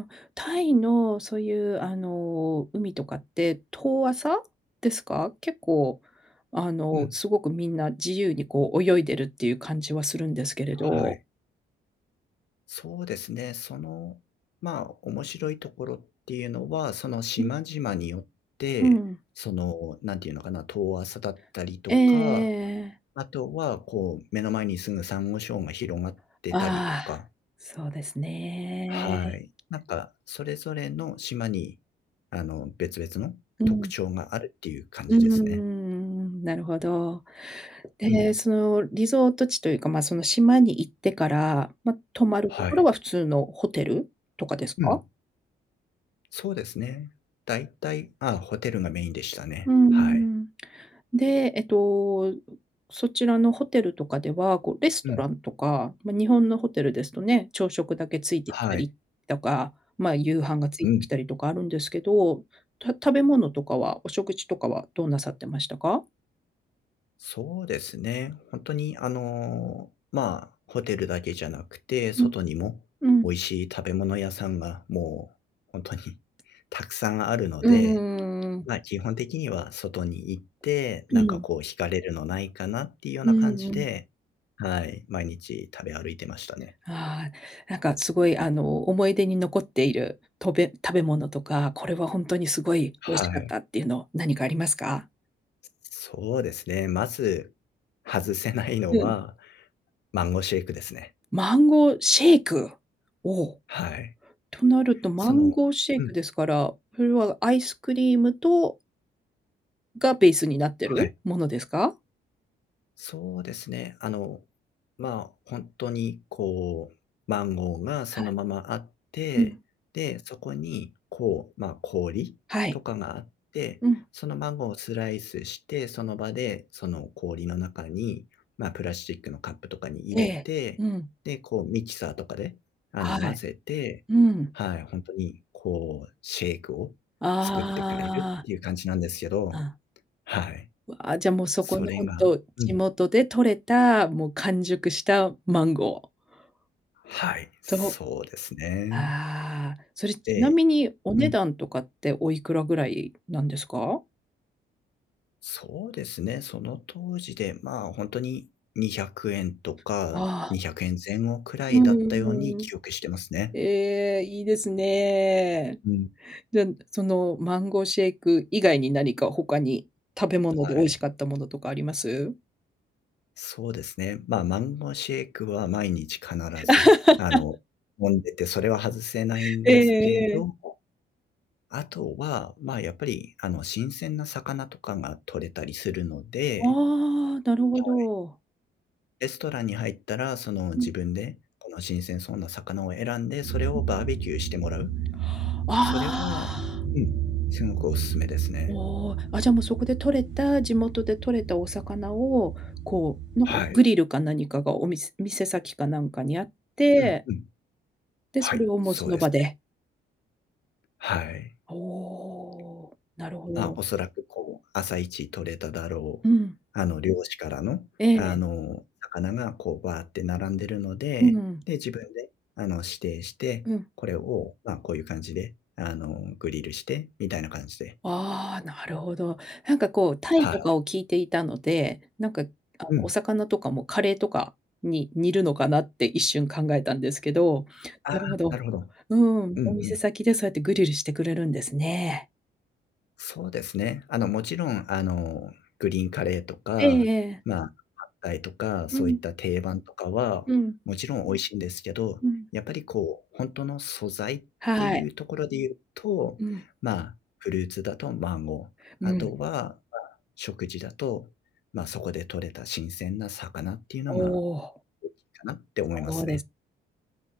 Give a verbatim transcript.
タイのそういうあの、海とかって遠浅ですか？結構あの、うん。すごくみんな自由にこう泳いでるっていう感じはするんですけれど。はい。そうですね。その、まあ、面白いところっていうのは、そのうん。島々によって、うん。その、なんていうのかな、遠浅だったりとえええか、えええ。あとはこう目の前にすぐサンゴ礁が広がってたりとああ、か。そうですね。はい。なんかそれぞれの島に、あの、別々の特うん。徴があるっていう感うーじですね。ん、なるほど。で、うん。そのリゾート地というか、ま、その島に行ってから、ま、泊まるところはい。は普通のホテルとかですか？うん。そうですね。だいたい、あ、ホテルがメインでしたうーね。はい。ん。で、えっと、そちらのホテルとかでは、こうレスうん。トランとか、ま、日本のホテルですとね、朝食だけついてきたはい。りとか、ま、夕飯がついてきうん。たりとかあるんですけど、た食べ物とかは、お食事とかはどうなさってましたか？そうですね。ほんとにあの、まあ、ホテルだけじゃなくて、うん。外にもうん。美味しい食べ物屋さんがもうほんとにたくさんあるのうで、ーん。ま、基本的には外に行って、なんかうん。こう惹かれるのないかなっていうよううな感じんうん。で、はい、毎日食べ歩いてましたね。ああ、なんかすごいあの、思い出に残っているとべ食べ物とか、これはほんとにすごい美味しかったはい。っていうの何かありますか？そうですね。まず、外せないのうん。は、マンゴーシェイクですね。マンゴーシェイク。おお。はい。となるとマンそのゴーシェイクうん。ですから、それはアイスクリームとがベースになってるはい。ものですか？そうですね。あの、まあ、ほんとにこう、マンゴーがそはい。のままあって、うん。で、そこにこう、ま、氷はい。とかがあって、うん。そのマンゴーをスライスして、その場でその氷の中に、ま、プラスチックのカップとかに入れええ、て、うん。で、こうミキサーとかで、あの、はい。混ぜて、うん。はい、ほんとにこうシェイクを作ってくれるああ。っていう感じなんですけど、あ。はい。わ、じゃ、もうそこのそれがほんと、地うん。元で採れた、もう完熟したマンゴー。はい、とそうですね。ああ、それちなでみにお値うん。段とかっておいくらぐらいなんですか？そうですね、その当時で、まあ、ほんとににひゃくえんとかああ。にひゃくえん前後くらういだったようにーん。記憶してますね。ええ、いいですね。うん。じゃ、そのマンゴーシェイク以外に何か他に食べ物で美味しはい。かったものとかあります？そうですね。ま、マンゴーシェイクは毎日必ず、あの、飲んでて、それは外せないんええですけええ。ど、あとは、ま、やっぱり、あの、新鮮な魚とかが取れたりするのでああ、なるほはい。ど。レストランに入ったら、その、うん。自分でこの新鮮そうな魚を選んで、それをバーベキューしてもらう。それはああ。うん、すごくお勧めですね。おお、あ、じゃ、もうそこで取れた地元で取れたお魚を、こう、なんかはい。グリルか何かがおみす店先かなんかにあってうんうん。で、そはい、れをもうそそうですね。の場ではい。おお、なるほま、ど。おそらくこう、朝一取れただろう、うん。あの、漁師からの、ええ。あの、魚がこうバーって並んでるので、うん。で、自分で、あの、指定して、うん。これを、ま、こういう感じで、あの、グリルしてみたいな感じでああ、なるほど。なんかこう、タイはい。とかを聞いていたので、なんか、あの、おうん。魚とかもカレーとかに煮るのかなって一瞬考えたんですけど、ああ、なるほど。なるほど。うん、お店うんうん。先でそうやってグリルしてくれるんですね。そうですね。あの、もちろん、あの、グリーンカレーとええか、ええ。ま、パッタイとか、そういっうん。た定番とかは、うん。もちろん美味しいんですけど、うん。やっぱりこう、ほんとの素材ってはい。いうところで言うと、うん。ま、フルーツだとマンゴー、あうん。とは、ま、食事だと、ま、そこで取れた新鮮な魚っていうのがおお。大きいかなって思いますね。そうです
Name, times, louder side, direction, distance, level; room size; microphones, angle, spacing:
voice 1, 0.0-4.4 4.8-6.0 6.5-11.2 17.4-17.5 18.8-19.2 21.9-22.9 26.5-27.1 27.7-29.3 33.6-33.9 35.1-44.1 44.4-45.0 49.7-50.5 50.7-50.9 51.1-52.6 52.9-58.4 58.7-58.9 59.3-59.7 60.0-60.9 61.1-62.4 62.8-66.0 72.2-72.3 73.0-73.3 77.6-78.7 81.1-81.4 83.2-83.8 86.9-90.1 90.4-93.2 93.5-95.0 98.9-99.1 101.3-102.7 103.2-103.6 104.5-108.7 110.0-111.9 118.1-118.3 119.4-119.6 122.5-122.8 123.8-124.0 130.1-130.4 130.8-131.1 133.0-133.3 134.1-134.5 137.2-138.4 139.5-139.7 141.0-142.4 142.7-146.0 147.7-148.0 148.9-154.0 160.1-160.5 161.7-162.7 163.5-165.8 166.5-169.8 170.2-172.3 176.6-177.4 179.4-180.4 186.6-188.3 190.8-190.9 193.7-193.8 195.3-196.7 198.7-206.5 206.8-207.2 208.3-209.5 211.7-212.9 213.2-213.8 216.2-216.5 218.0-218.3 221.2-221.6 223.7-223.8 228.0-232.5 232.8-232.9 233.3-234.5 234.8-238.6 239.1-242.2 246.8-247.4 248.9-249.2 250.5-250.7 252.2-252.4 254.6-255.0 256.4-256.6 259.0-259.3 264.1-264.7 266.1-266.4, equal, 5° right, 0.3 m, -24 dB
voice 2, 10.7-11.2 12.7-14.2 14.6-18.2 18.6-18.9 19.4-22.4 23.2-27.3 28.9-31.7 32.3-33.4 33.7-35.6 38.1-38.3 42.5-42.8 44.8-45.0 46.3-47.1 47.5-49.7 49.9-50.2 55.0-55.2 58.5-58.9 60.8-61.1 67.2-72.7 73.2-75.3 75.7-76.2 76.5-77.9 78.7-84.0 84.6-86.7 93.0-93.5 95.9-97.5 98.0-99.7 100.1-101.1 103.7-104.1 105.2-105.6 106.0-106.1 110.9-111.1 113.0-114.4 115.0-116.9 117.3-118.9 119.1-119.5 119.9-122.4 122.7-123.3 123.5-123.8 124.2-128.3 128.6-130.8 131.3-132.6 132.9-134.0 134.6-136.9 137.4-139.6 140.3-140.7 141.6-142.3 142.6-142.8 147.0-149.1 150.3-150.5 151.2-151.3 155.4-158.5 158.8-163.6 165.8-166.1 170.6-170.9 173.4-176.7 177.2-177.5 178.0-180.7 181.7-186.7 187.8-188.0 189.2-195.0 195.8-196.5 196.9-197.1 197.5-198.7 203.5-203.8 207.0-207.4 208.4-208.6 208.9-209.3 211.0-211.5 213.5-216.2 216.8-217.9 218.2-218.8 219.1-221.3 221.7-222.3 222.6-223.7 224.0-225.5 225.8-227.9 230.4-230.7 232.9-233.1 238.0-238.8 239.6-240.0 243.2-247.0 247.5-247.7 248.0-250.5 250.9-252.2 252.5-254.4 254.8-257.1 257.4-258.7 259.0-261.3 261.7-264.4 265.0-265.1 265.4-266.4, left 11 dB, 60° left, 0.4 m, -31 dB
sound 1, 193.4-203.7, right 11 dB, 65° right, 1.0 m, -31 dB
4.2 x 2.2 x 3.8 m
cardioid pair, 90°, 20 cm